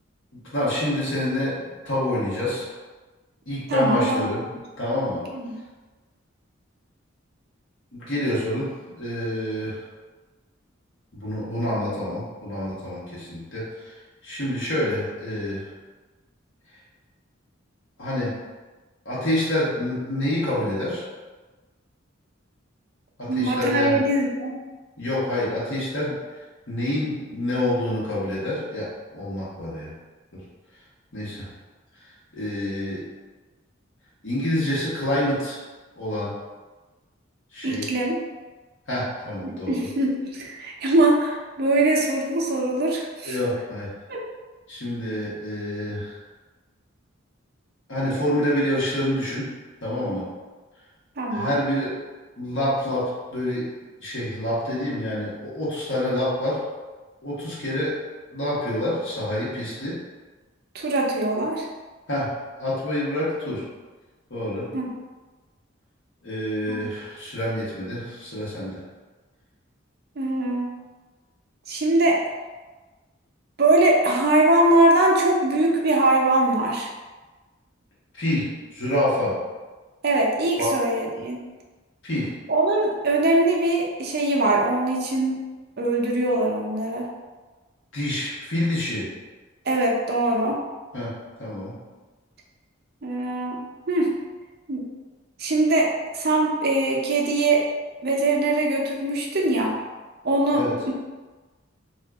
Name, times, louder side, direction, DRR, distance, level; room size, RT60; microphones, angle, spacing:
voice 1, 0.3-2.7 3.5-4.4 4.8-5.2 7.9-9.8 11.1-13.9 14.2-15.6 18.0-18.3 19.0-21.0 23.2-24.0 25.0-26.2 26.7-29.9 31.1-31.5 32.3-33.0 34.2-35.6 36.0-36.3 37.5-37.9 38.9-39.8 43.2-43.9 44.7-46.2 47.9-49.5 49.8-50.3 51.3-52.0 52.4-53.7 54.0-56.6 57.2-58.0 58.3-60.0 62.1-62.3 62.6-63.6 64.3-64.7 66.2-68.8 78.1-79.4 80.6-80.8 82.0-82.3 87.9-89.1 90.9-91.7 100.5-100.7, left 1 dB, 65° left, -8 dB, 1.2 m, -27 dB
voice 2, 3.7-4.6 5.3-5.6 23.3-24.6 37.6-38.2 39.4-43.4 44.1-44.2 51.2-51.5 60.7-61.7 64.7-64.9 66.7-66.8 70.2-70.7 71.7-72.2 73.6-76.9 80.0-81.4 82.5-85.4 85.8-87.1 89.7-90.6 93.0-93.6 93.9-94.1 94.7-94.8 95.4-97.6 98.0-99.7 100.2-100.9, right 2 dB, 50° right, -1 dB, 0.5 m, -22 dB
2.7 x 2.4 x 3.4 m, 1.3 s
head